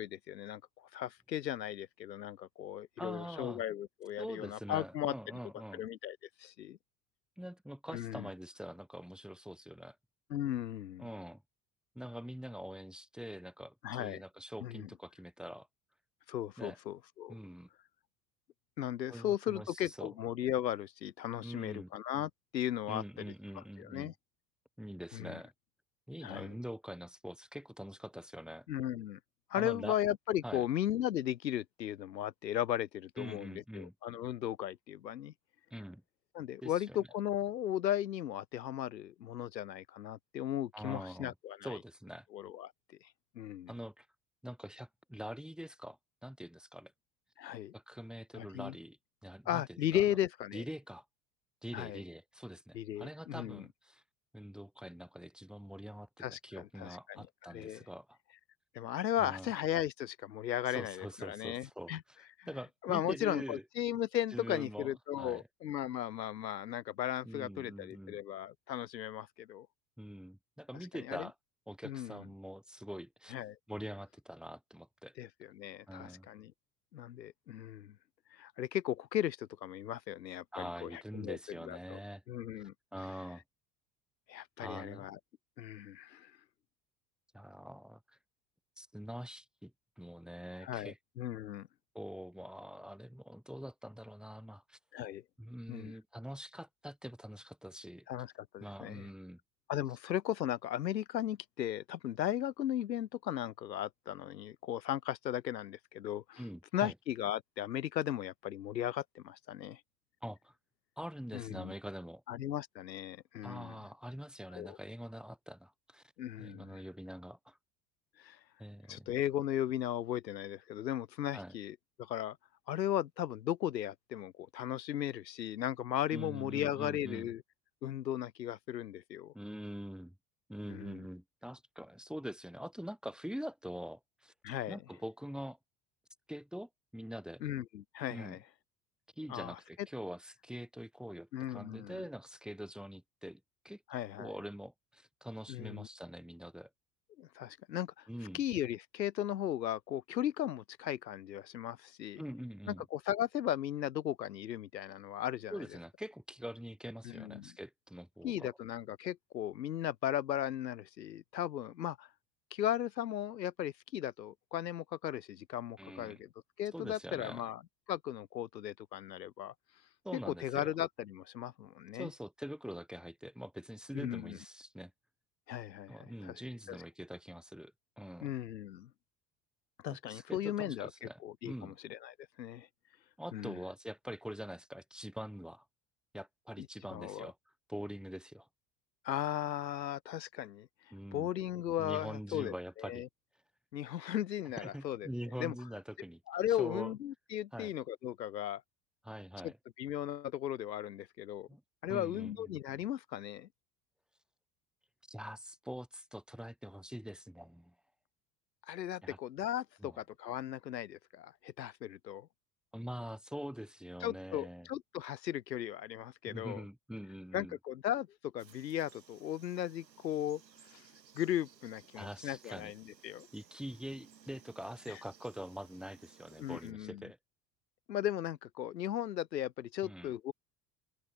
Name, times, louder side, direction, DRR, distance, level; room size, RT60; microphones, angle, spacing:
voice 1, 0.0-5.1 5.7-6.8 7.9-8.3 10.3-11.0 13.8-14.2 14.6-14.9 16.3-17.4 18.8-24.1 25.1-25.4 26.2-26.5 28.7-29.2 29.5-35.3 36.3-41.8 42.3-42.7 43.0-43.1 43.3-43.7 47.4-47.7 48.3-48.7 49.5-50.6 51.7-52.0 52.7-53.6 56.2-57.8 58.7-62.0 62.8-69.7 70.9-71.3 71.8-72.2 73.3-73.6 75.2-76.5 76.9-78.0 78.3-82.0 82.3-82.7 84.3-85.2 85.6-86.3 90.6-91.7 94.9-95.2 95.7-96.0 98.1-99.1 99.7-106.4 106.7-109.8 111.3-111.7 112.3-113.8 114.6-114.8 116.2-116.8 118.2-118.4 118.9-122.4 122.7-127.4 127.8-129.3 130.7-131.0 134.4-134.8 137.4-138.4 139.3-139.6 141.3-142.0 143.9-144.3 145.5-145.9 147.2-148.1 148.3-152.2 152.7-155.5 157.0-157.5 158.2-162.1 162.5-166.3 166.6-167.6 167.9-169.5 170.1-172.1 173.9-174.4 175.5-175.9 176.2-176.4 176.7-176.8 178.2-178.9 179.8-182.7 183.3-183.6 186.6-186.7 186.9-187.3 189.0-190.7 191.1-193.1 193.7-195.1 195.4-195.5 196.3-198.6 199.4-199.5 199.8-201.5 201.8-203.5 208.7-212.3 214.0-216.6 217.3-220.4 220.7-220.9 221.1-223.3 226.4-227.1 227.9-230.3, left 11 dB, 85° left, 0.8 m, -37 dB
voice 2, 3.0-3.6 4.2-5.8 7.4-10.0 11.0-11.4 12.0-15.7 16.6-16.8 17.3-17.7 19.1-20.1 21.4-21.9 22.9-24.1 24.8-25.5 26.1-28.7 29.6-30.0 30.4-30.6 33.2-33.9 35.7-36.0 36.6-37.0 40.7-41.3 41.6-42.3 43.7-44.1 44.4-46.9 47.7-50.2 50.5-51.1 51.6-54.0 54.3-58.2 59.2-59.5 60.7-63.6 64.3-64.9 65.2-65.4 67.2-68.2 70.0-71.3 71.7-73.4 73.7-75.1 75.9-76.3 80.5-82.2 82.9-83.4 84.6-85.1 87.3-88.2 88.8-89.7 90.0-91.0 91.9-94.8 95.4-98.1 98.6-99.4 106.4-106.9 110.2-110.6 111.0-112.2 113.4-116.0 116.4-117.6 118.6-119.1 121.3-121.5 126.1-127.3 129.3-130.1 130.5-134.3 134.7-135.6 136.3-137.4 138.1-138.4 139.2-143.8 144.2-146.7 148.1-148.4 152.2-152.8 155.5-158.5 165.8-166.2 166.7-167.4 170.0-170.7 171.9-174.9 175.9-178.3 179.9-181.2 181.4-181.7 183.2-185.7 186.1-187.4 187.7-188.5 190.9-191.3 191.8-193.0 194.6-196.2 196.5-196.9 197.5-197.7 199.0-199.6 201.5-201.6 201.9-202.4 205.1-207.7 209.0-209.2 209.8-210.0 212.7-214.7 216.2-217.6 221.9-222.7 223.3-227.2 229.8-230.1, equal, ahead, 7.1 m, -45 dB
Frog, 218.4-226.7, right 7 dB, 80° right, 7.1 m, -61 dB
open air
figure-of-eight pair, 65°, 50 cm